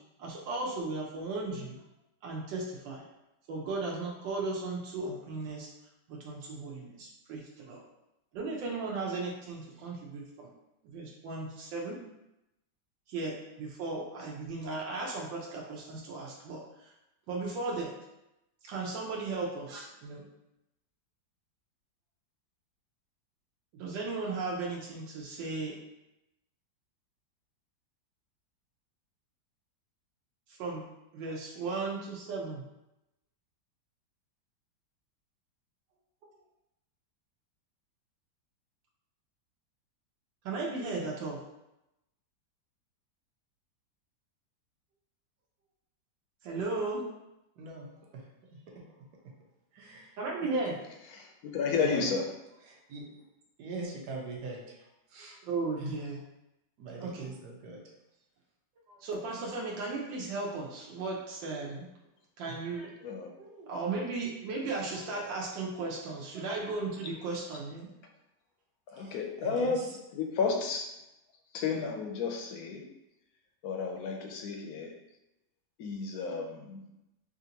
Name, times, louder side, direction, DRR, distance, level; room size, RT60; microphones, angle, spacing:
voice 1, 0.2-1.8 2.2-3.0 3.5-5.7 6.1-7.8 8.3-10.5 10.9-12.0 13.1-16.9 17.3-17.9 18.6-20.2 23.7-25.8 30.5-30.8 31.1-32.6 40.4-41.4 46.4-47.0 50.2-50.7 55.2-56.2 57.0-57.3 58.9-61.9 62.4-62.9 63.7-67.9, right 3 dB, 85° right, -3 dB, 1.4 m, -36 dB
voice 2, 47.6-48.2 49.7-50.1 50.4-50.5 51.8-52.1 52.7-53.1 53.6-54.8 55.1-55.4 55.8-55.9 56.8-57.8 61.4-61.6 62.4-62.6 63.4-63.7 69.0-69.1 69.4-69.8, right 2 dB, 65° right, -2 dB, 1.2 m, -41 dB
voice 3, 51.1-52.3 63.0-63.3 68.9-69.8 70.1-70.9 71.5-72.8 73.6-74.9 75.8-76.8, left 5 dB, 70° left, 2 dB, 0.9 m, -32 dB
5.0 x 2.5 x 2.8 m, 0.91 s
omnidirectional pair, 2.0 m